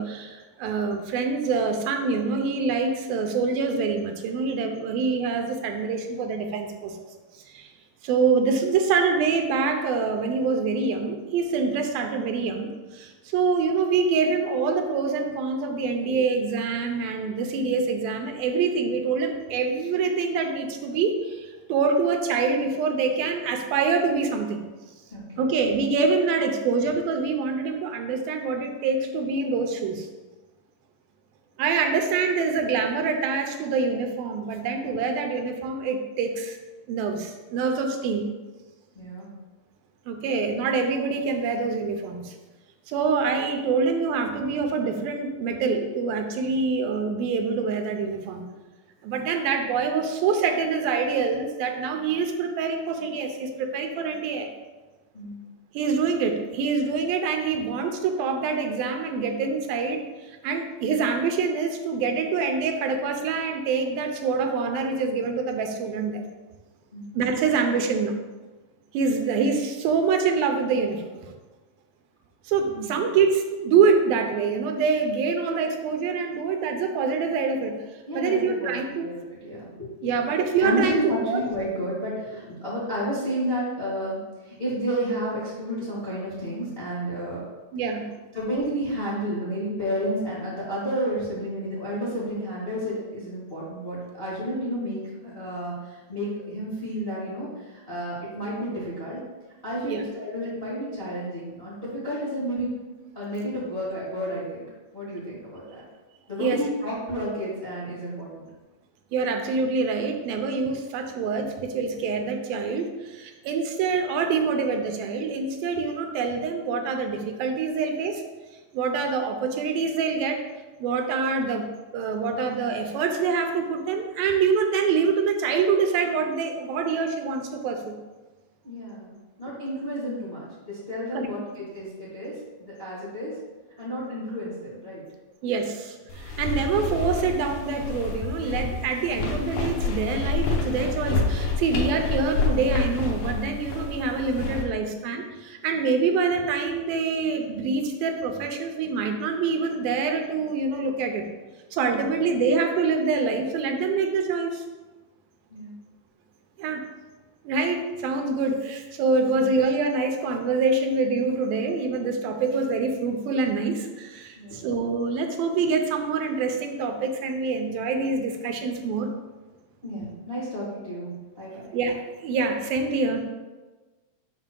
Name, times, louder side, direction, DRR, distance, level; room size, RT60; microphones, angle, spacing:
voice 1, 0.0-7.1 7.5-7.7 8.0-24.6 25.4-30.1 31.6-36.6 36.9-38.3 40.1-42.4 42.9-48.4 49.0-54.5 55.7-66.3 67.1-68.2 68.9-71.3 72.5-77.8 78.1-79.1 80.0-81.0 81.2-81.4 87.7-88.1 99.9-100.0 106.4-106.7 109.1-118.2 118.7-120.4 120.8-121.7 121.9-128.0 131.1-131.3 135.4-151.2 151.7-154.6 156.6-156.8 157.4-169.1 171.7-173.3, right 4 dB, 85° right, 4 dB, 2.4 m, -25 dB
voice 2, 25.1-25.5 38.9-39.3 55.1-55.4 66.9-67.1 72.6-73.0 78.1-79.9 80.6-87.4 88.3-99.2 99.6-102.7 103.1-104.6 104.9-105.8 106.3-108.4 128.6-133.3 133.8-135.0 152.0-152.3 155.5-155.7 159.3-159.6 164.4-164.7 169.8-171.7, equal, 90° left, -8 dB, 0.5 m, -31 dB
sound 1, 136.1-144.6, left 3 dB, 70° left, 1.9 m, -28 dB
7.2 x 5.9 x 2.2 m, 1.2 s
omnidirectional pair, 4.1 m